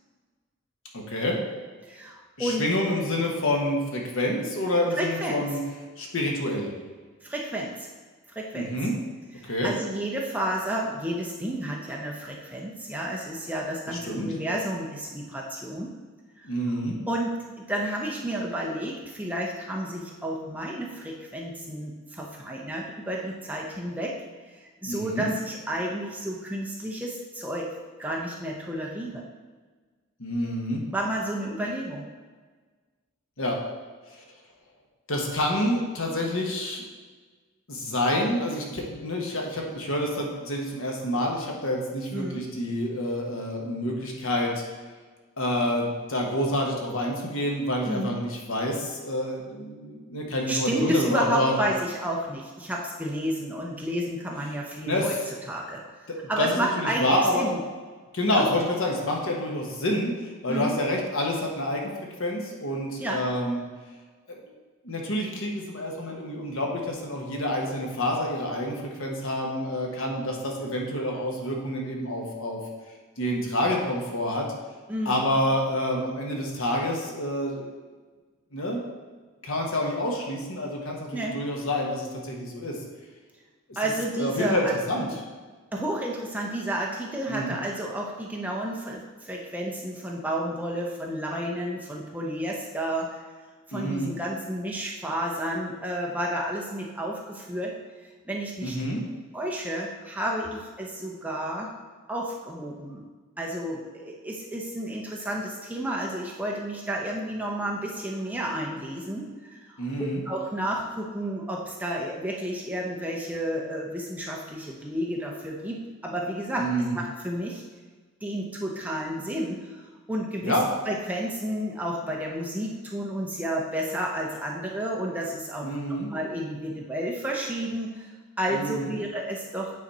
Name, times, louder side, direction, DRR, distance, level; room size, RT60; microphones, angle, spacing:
voice 1, 0.9-1.3 2.4-5.6 6.0-6.7 8.5-8.9 9.4-9.7 13.9-14.3 16.4-17.0 24.8-25.3 30.2-30.8 33.4-33.6 35.1-36.8 37.7-44.5 45.4-51.6 54.8-55.1 56.4-57.5 58.1-61.8 62.2-63.6 64.8-72.6 73.2-74.4 75.0-77.7 78.5-78.8 79.4-82.7 84.2-85.1 87.3-87.5 93.7-94.1 98.6-99.0 109.8-110.2 116.6-117.0 120.4-120.7 125.6-126.1 128.5-128.9, left 1 dB, 75° left, 0 dB, 1.3 m, -28 dB
voice 2, 1.8-2.6 5.0-5.4 7.2-7.9 8.3-8.7 9.4-15.9 16.4-16.5 17.1-24.2 24.8-27.7 28.0-29.2 30.9-32.0 42.1-42.4 47.8-48.1 50.5-55.1 55.5-55.8 56.3-57.6 58.3-58.5 60.5-60.7 63.0-63.2 74.9-75.2 81.1-81.4 83.8-84.7 85.7-93.2 93.7-97.7 98.2-98.8 99.3-101.7 102.1-103.0 103.4-116.7 116.9-117.6 118.2-119.8 120.1-120.6 120.9-125.8 126.1-128.1 128.4-129.8, right 1 dB, 10° right, -2 dB, 0.7 m, -31 dB
8.5 x 4.2 x 4.2 m, 1.4 s
head